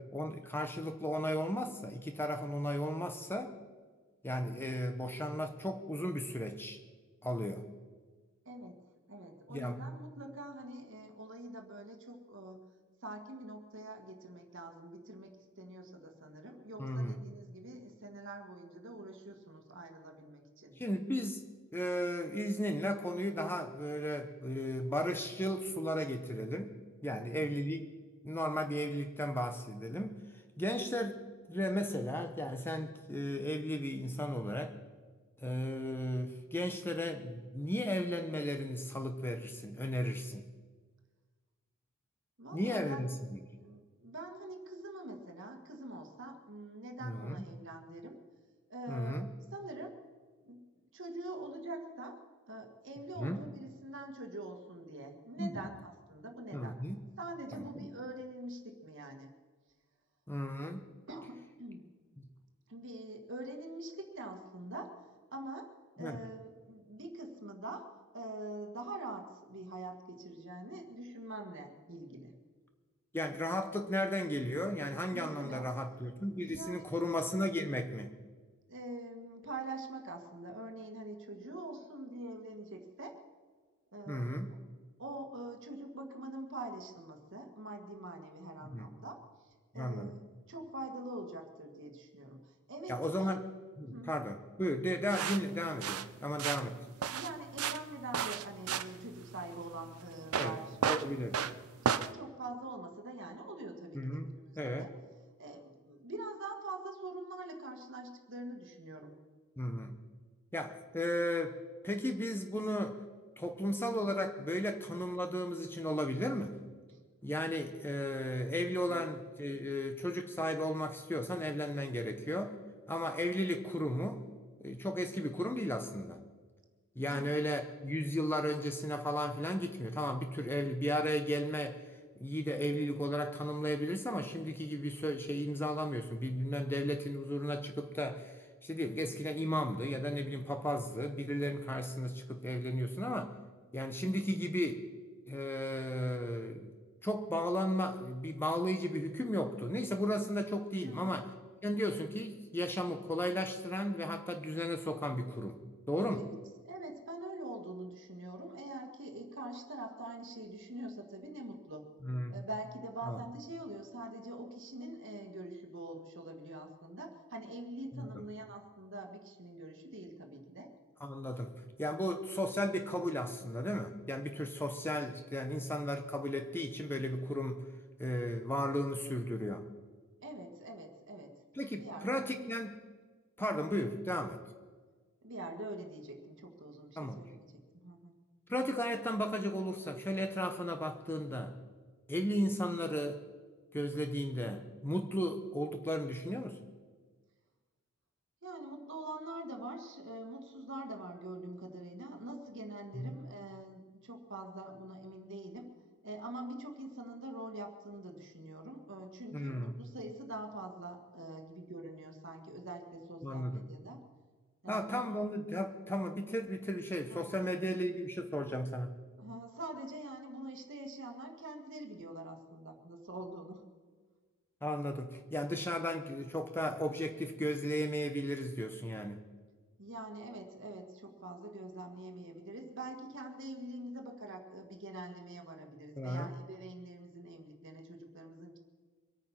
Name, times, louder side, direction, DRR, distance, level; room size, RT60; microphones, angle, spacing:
voice 1, 0.0-3.5 4.2-6.8 7.2-7.6 9.5-9.9 16.8-17.2 20.8-21.4 21.7-26.7 27.0-27.8 28.2-30.2 30.6-31.2 31.5-34.7 35.4-40.4 42.5-43.4 47.0-47.5 48.9-49.3 53.2-53.4 55.4-55.5 56.5-57.0 57.5-57.7 60.3-60.8 66.0-66.2 73.1-78.1 84.1-84.5 88.7-88.9 89.7-90.1 92.9-93.4 93.8-96.8 100.4-100.6 100.9-101.4 103.9-104.9 109.6-109.9 110.5-111.6 111.8-113.0 113.4-116.6 117.2-122.5 122.9-124.2 124.6-126.2 127.0-131.8 132.2-143.3 143.7-144.8 145.3-146.7 147.0-151.3 151.6-155.6 155.9-156.2 162.0-162.4 163.1-163.2 167.9-168.2 171.0-171.5 171.8-177.6 178.0-179.6 181.5-182.8 183.4-184.4 187.0-187.2 188.5-191.5 192.1-193.2 193.7-196.6 202.9-203.1 209.3-209.7 213.2-213.6 214.7-218.9 224.6-229.2 236.0-236.3, equal, 10° left, 7 dB, 0.9 m, -35 dB
voice 2, 8.5-8.8 9.1-12.6 13.0-20.7 27.1-27.5 33.9-34.1 42.4-43.1 43.6-48.2 48.7-50.0 50.4-50.7 50.9-52.2 52.5-56.8 57.2-59.3 61.1-61.9 62.7-65.0 65.3-67.9 68.1-72.3 75.1-76.1 76.4-76.8 78.7-83.2 83.9-84.6 85.0-89.2 89.7-93.4 93.9-94.3 96.6-96.7 97.1-101.2 101.8-104.9 105.4-109.2 112.6-112.7 116.9-117.0 118.9-119.0 127.1-127.3 150.8-151.2 156.1-156.3 156.6-161.9 162.3-170.7 180.2-181.3 181.8-182.5 185.2-188.1 198.4-205.7 206.0-214.0 214.6-215.2 217.1-217.5 219.2-223.6 229.8-238.6, right 2 dB, 60° right, 5 dB, 1.8 m, -45 dB
sound 1, 95.1-102.1, right 7 dB, 85° right, 0.7 m, -35 dB
24.0 x 9.2 x 5.7 m, 1.4 s
head